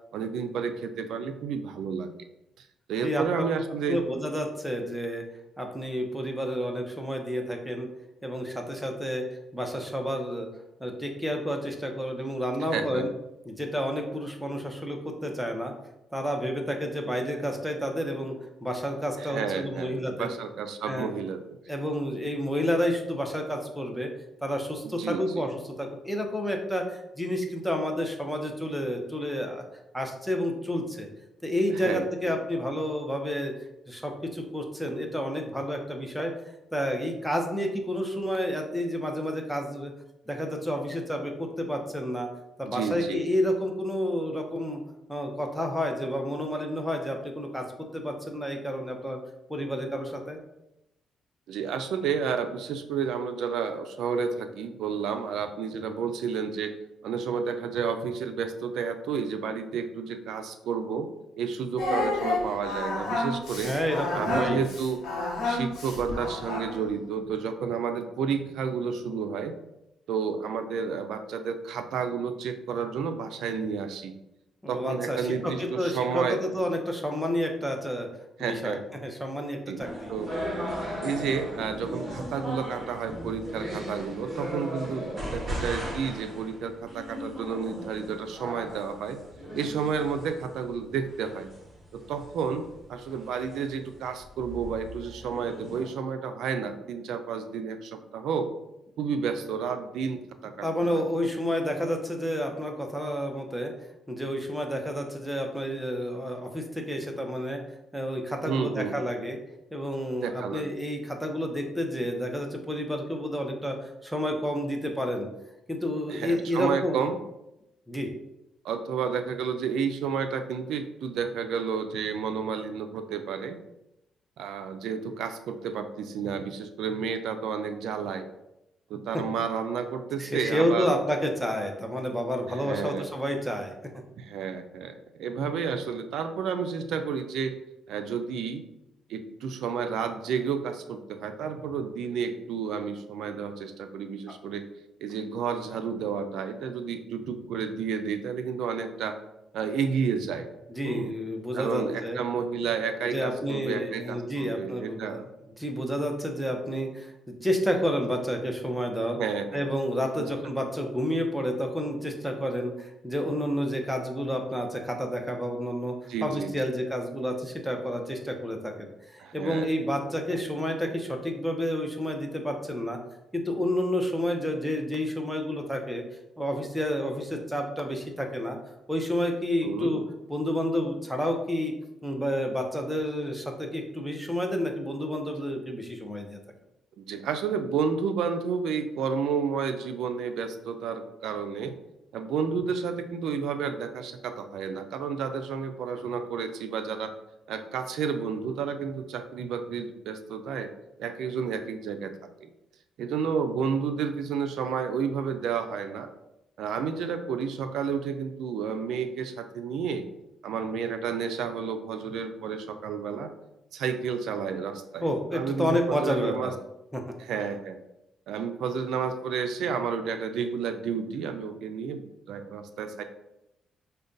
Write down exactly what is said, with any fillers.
অনেকদিন পরে খেতে পারলে খুবই ভালো লাগে। তো জি, এরপরে আপনার আমি কথা আসলে শুনে বোঝা যাচ্ছে যে আপনি পরিবারের অনেক সময় দিয়ে থাকেন এবং সাথে, সাথে বাসার সবার আ টেক কেয়ার করার চেষ্টা করেন এবং রান্নাও হ্যাঁ, হ্যাঁ। করেন। যেটা অনেক পুরুষ মানুষ আসলে করতে চায় না। তারা ভেবে থাকে যে বাইরের কাজটাই তাদের এবং বাসার কাজটা হচ্ছে হ্যাঁ, হলো হ্যাঁ। মহিলাদের। বাসার কাজ সব হ্যাঁ, মহিলাদের। এবং এই মহিলারাই শুধু বাসার কাজ করবে। তারা সুস্থ জি, থাকুক জি। বা অসুস্থ থাকুক। এরকম একটা জিনিস কিন্তু আমাদের সমাজে চলে চলে আ আসছে এবং চলছে। তো এই জায়গা হ্যাঁ, থেকে আপনি ভালোভাবে সবকিছু করছেন, এটা অনেক ভালো একটা বিষয়। তা এই কাজ নিয়ে কি কোনো সময় এত এই যে মাঝে, মাঝে কাজ দেখা যাচ্ছে অফিসের চাপে করতে পারছেন না। তা জি, বাসায় জি। কি এরকম কোনো রকম আ কথা হয় যে বা মনোমালিন্য হয় যে আপনি কোনো কাজ করতে পারছেন না এই কারণে আপনার পরিবারের কারো সাথে? জি, আসলে আ বিশেষ করে আমরা যারা শহরে থাকি বললাম, আর আপনি যেটা বলছিলেন যে অনেক সময় দেখা যায় অফিসের ব্যস্ততা এতই যে বাড়িতে একটু যে কাজ করব এই সুযোগটা অনেক সময় পাওয়া যায় না। বিশেষ করে হ্যাঁ, এরকম আমি হয়। যেহেতু শিক্ষকতার সঙ্গে জড়িত, তো যখন আমাদের পরীক্ষাগুলো শুরু হয়, তো আমাদের আ বাচ্চাদের খাতাগুলো চেক করার জন্য বাসায় নিয়ে আসি। ও তখন আচ্ছা, একটা শিক্ষকই নির্দিষ্ট তো সময় শিক্ষকতা তো অনেকটা সম্মানী একটা চা হ্যাঁ, বিষয়। হ্যাঁ। সম্মানী একটা জি, চাকরি। তো এই যে আ যখন খাতাগুলো কাটা হয় পরীক্ষার খাতাগুলো, তখন কিন্তু দেখা যায় কি যে পরীক্ষার খাতা কাটার জন্য নির্ধারিত একটা সময় দেওয়া হয়। এই সময়ের মধ্যে খাতাগুলো দেখতে হয়। তো তখন আসলে বাড়িতে যে একটু কাজ করব বা একটু যে সময় দেব, এই সময়টা হয় না। তিন, চার, পাঁচ দিন এক সপ্তাহ খুবই ব্যস্ত। রাত-দিন খাতা তার কাটতে মানে হয়। ওই সময় দেখা যাচ্ছে যে আপনার কথা মতে যে ওই সময় দেখা যাচ্ছে যে আপনার এ অ অফিস থেকে এসে তার মানে আ ওই হুম, খাতাগুলো হুম। দেখা লাগে এবং দেখা আপনি লাগে। এই খাতাগুলো দেখতে যেয়ে দেখা যাচ্ছে পরিবারকেও বোধহয় অনেকটা সময় কম দিতে পারেন। কিন্তু এ হ্যাঁ, সময় এরকম কম। জি। অথবা দেখা গেল যে এই সময়টা কিন্তু একটু দেখা গেল যে মনোমালিন্য হতে পারে। আ যেহেতু কাজ করতে পারতেছি না। বিশেষ করে মেয়েটা তো অনেক জ্বালায়। তো তার মা রান্না সে করতেছে সেও তো আবার আপনাকে চায়। তার মানে বাবার ভালোবাসাও হ্যাঁ, তো সবাই চায়। হ্যাঁ, হ্যাঁ। এভাবেই আসলে তারপরে আমি চেষ্টা করি যে অ্যা যদি একটু সময় রাত জেগেও কাজ করতে হয়, তারপরেও দিনে একটু আমি সময় দেওয়ার চেষ্টা করি। বিশেষ করে এই যে ঘর ঝাড়ু দেওয়াটা, এটা যদি একটু টুক করে দিয়ে দেই তাহলে কিন্তু অনেকটা আ এগিয়ে যায়। জি, হুম? বোঝা কারণ যাচ্ছে। একটা মহিলা একাই যে কাজ আপনি করবে, একাই কাজ জি, করবে। আপনার এটা বা জি, বোঝা যাচ্ছে যে আপনি চেষ্টা করেন বাচ্চাকে সময় দেওয়ার হ্যাঁ, এবং রাতে যখন বাচ্চা ঘুমিয়ে পড়ে তখন চেষ্টা করেন যে অন্যান্য যে কাজগুলো আপনার আছে খাতা দেখা বা অন্যান্য জি, জি, জি। অফিসিয়াল যে কাজগুলো আছে সেটা করার চেষ্টা করে থাকেন। এবং হ্যাঁ, এই বাচ্চাকে সময়টা কি সঠিকভাবে ওই সময় দিতে পারছেন না। কিন্তু অন্যান্য সময় যে যে যেই সময়গুলো থাকে অফিসিয়াল অফিসের চাপটা বেশি থাকে না। ওই সময় কি একটু হুম। বন্ধু-বান্ধব ছাড়াও কি উম বা বাচ্চাদের সাথে কি একটু বেশি সময় দেন নাকি বন্ধু-বান্ধবদেরকে বেশি সময় দিয়ে থাকেন? জি, আসলে বন্ধু-বান্ধব এই কর্মময় জীবনে ব্যস্ততার কারণে আ বন্ধুদের সাথে কিন্তু ওইভাবে আর দেখা সাক্ষাৎ হয় না। কারণ যাদের সঙ্গে পড়াশোনা করেছি বা যারা আ কাছের বন্ধু তারা কিন্তু চাকরি-বাকরির ব্যস্ততায় একেকজন একেক জায়গায় থাকে। এজন্য বন্ধুদের পিছনে সময় ওইভাবে দেওয়া হয় না। আ আমি যেটা করি সকালে উঠে কিন্তু আ মেয়েকে সাথে নিয়ে আমার মেয়ের একটা নেশা হলো ফজরের পরে সকালবেলা সাইকেল চালায় রাস্তায়। ওহ! তো এটা আমি তো কিন্তু অনেক মজার ফজরের ব্যাপার। নামাজ হ্যাঁ, হ্যাঁ। আমি ফজরের নামাজ পড়ে এসে আমার ওইটা একটা রেগুলার ডিউটি। আমি ওকে নিয়ে রাস্তায় সাইকেল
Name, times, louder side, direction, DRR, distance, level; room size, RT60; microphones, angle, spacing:
voice 1, 0.1-2.1 2.6-4.0 12.7-13.0 19.2-19.9 20.2-21.4 24.8-25.5 31.7-32.1 42.6-43.2 51.5-56.7 57.0-61.1 61.4-63.7 64.1-65.0 65.4-69.6 70.1-74.1 74.7-76.4 78.4-78.8 79.7-80.3 81.0-89.2 89.5-91.5 91.9-98.5 99.0-100.7 101.0-101.1 108.4-109.0 110.2-110.7 116.1-117.2 118.6-123.6 124.4-128.3 128.9-130.9 132.5-133.1 134.2-137.6 137.9-138.6 139.1-144.7 145.0-149.2 149.5-150.5 150.8-151.1 151.5-155.3 159.2-159.7 160.2-160.3 166.1-166.5 169.2-169.7 179.6-180.0 187.0-191.7 192.1-197.1 197.5-200.7 201.0-202.5 203.0-206.1 206.6-210.1 210.4-213.3 213.7-216.5 217.2-217.8 218.3-223.0, right 6 dB, 80° right, 9 dB, 0.3 m, -31 dB
voice 2, 3.0-3.5 3.9-5.2 5.6-7.9 8.2-9.2 9.5-10.5 10.8-13.1 13.5-15.7 16.1-18.3 18.6-20.3 20.9-21.1 21.7-24.1 24.4-29.6 29.9-31.1 31.4-33.5 33.9-36.3 36.7-39.9 40.3-42.3 42.6-44.8 45.1-49.2 49.5-50.4 63.6-64.7 74.6-78.1 78.4-80.1 100.6-103.7 104.1-107.6 107.9-109.4 109.7-115.3 115.7-117.0 117.9-118.1 129.1-129.2 130.2-133.7 144.3-144.4 150.7-152.2 153.1-155.2 155.6-157.1 157.4-159.2 159.5-173.0 173.3-176.0 176.4-178.6 178.9-180.0 180.3-181.7 182.0-186.4 215.0-216.5 216.9-217.0, equal, ahead, 2 dB, 0.6 m, -30 dB
Singing, 61.8-66.8, left 2 dB, 85° left, 1.0 m, -30 dB
sound 1, 79.8-95.9, equal, 35° right, 1.0 m, -38 dB
4.9 x 2.2 x 2.6 m, 0.89 s
cardioid pair, 90°, 0 cm